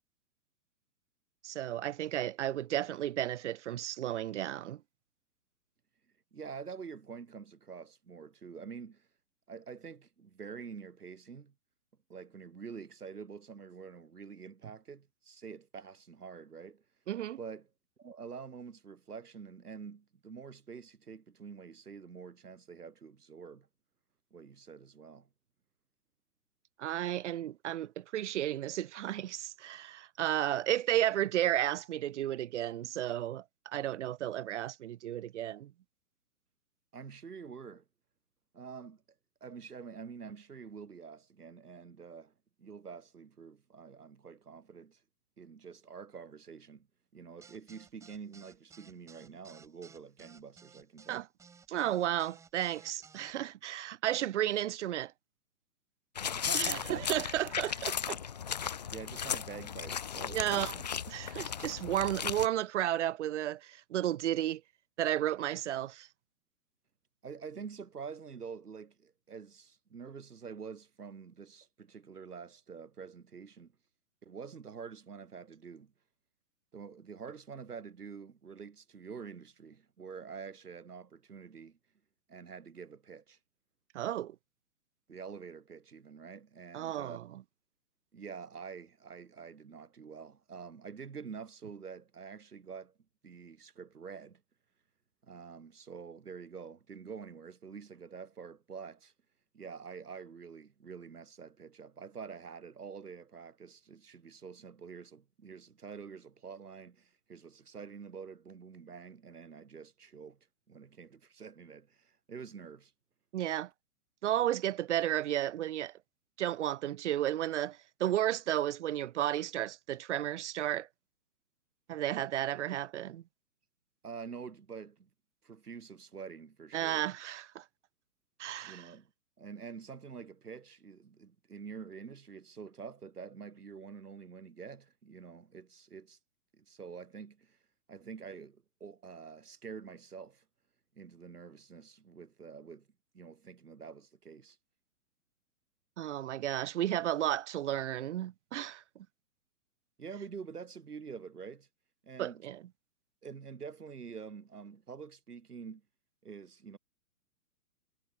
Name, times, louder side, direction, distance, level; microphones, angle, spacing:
voice 1, 1.4-4.8 17.1-17.4 26.8-35.7 51.1-51.2 51.7-55.1 56.5-58.2 60.3-60.7 61.1-64.6 65.0-66.1 83.9-84.4 86.7-87.2 113.3-113.7 114.2-115.9 116.4-120.9 121.9-123.2 126.7-127.6 128.4-128.9 146.0-148.8 152.2-152.6, right 12 dB, 50° right, 0.8 m, -33 dB
voice 2, 6.3-9.1 9.5-11.5 12.1-16.8 17.4-17.7 18.0-23.7 24.3-25.3 36.9-37.8 38.5-39.0 39.4-42.3 42.6-45.0 45.4-46.9 47.1-51.2 56.3-57.2 58.9-60.9 67.2-73.7 74.2-75.9 76.7-81.8 82.3-83.4 85.1-87.2 88.1-92.9 93.2-94.4 95.2-99.1 99.5-110.4 110.7-112.9 124.0-125.1 125.4-127.0 128.6-129.1 129.4-136.2 136.5-137.6 137.9-140.4 141.0-142.9 143.1-144.6 150.0-151.7 152.0-152.4 153.2-155.8 156.2-156.8, right 6 dB, 85° right, 5.5 m, -47 dB
sound 1, 47.4-53.3, right 6 dB, 5° right, 1.1 m, -57 dB
sound 2, 56.2-62.5, left 8 dB, 30° left, 0.4 m, -36 dB
hypercardioid pair, 140°, 45 cm